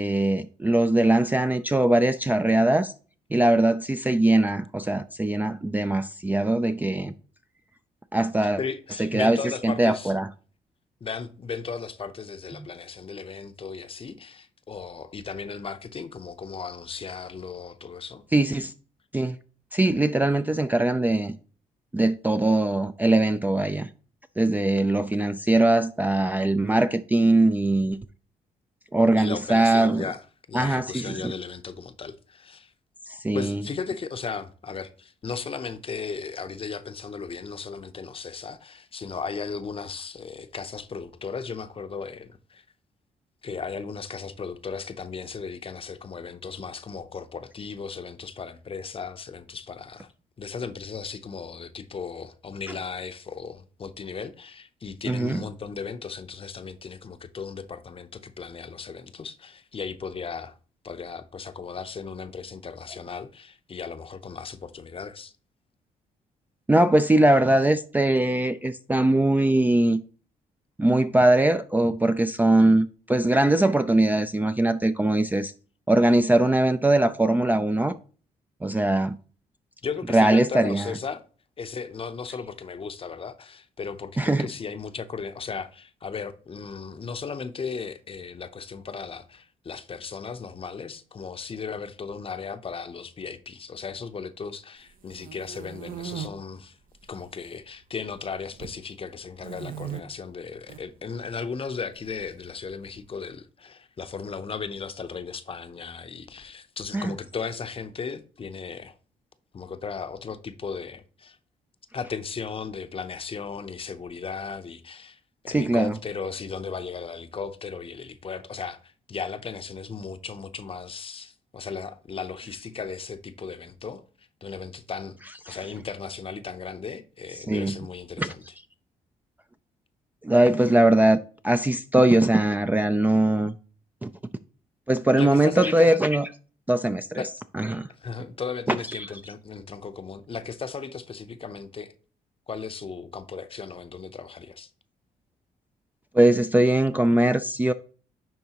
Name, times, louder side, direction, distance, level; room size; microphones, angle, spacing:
voice 1, 0.0-2.9 3.3-7.1 8.1-8.6 9.0-9.4 9.6-10.3 18.3-18.7 19.1-19.4 19.7-21.4 21.9-23.9 24.4-28.0 28.9-30.1 30.5-31.3 33.1-33.6 55.1-55.4 66.7-70.0 70.8-75.5 75.9-77.9 78.6-79.1 80.1-80.9 84.2-84.5 106.9-107.1 115.5-116.0 125.5-125.6 127.5-127.8 128.2-128.3 130.2-131.2 131.4-133.5 134.0-134.1 134.9-136.3 136.7-137.2 137.5-137.9 138.7-139.1 146.1-147.7, right 1 dB, 10° right, 0.3 m, -21 dB
voice 2, 8.4-10.1 11.0-18.2 29.2-30.2 30.5-32.7 33.3-42.6 43.4-50.1 50.4-60.6 60.8-65.3 79.8-81.2 81.6-96.8 97.1-108.9 109.5-111.4 111.9-124.0 124.4-125.2 125.5-128.4 135.2-136.0 137.1-137.3 138.0-141.9 142.5-144.7, left 5 dB, 35° left, 0.7 m, -36 dB
sound 1, 94.9-96.3 96.9-97.5 97.8-98.8 99.4-100.0 100.6-100.8 101.9-102.9, right 9 dB, 65° right, 0.8 m, -38 dB
10.5 x 3.6 x 2.9 m
cardioid pair, 75°, 16 cm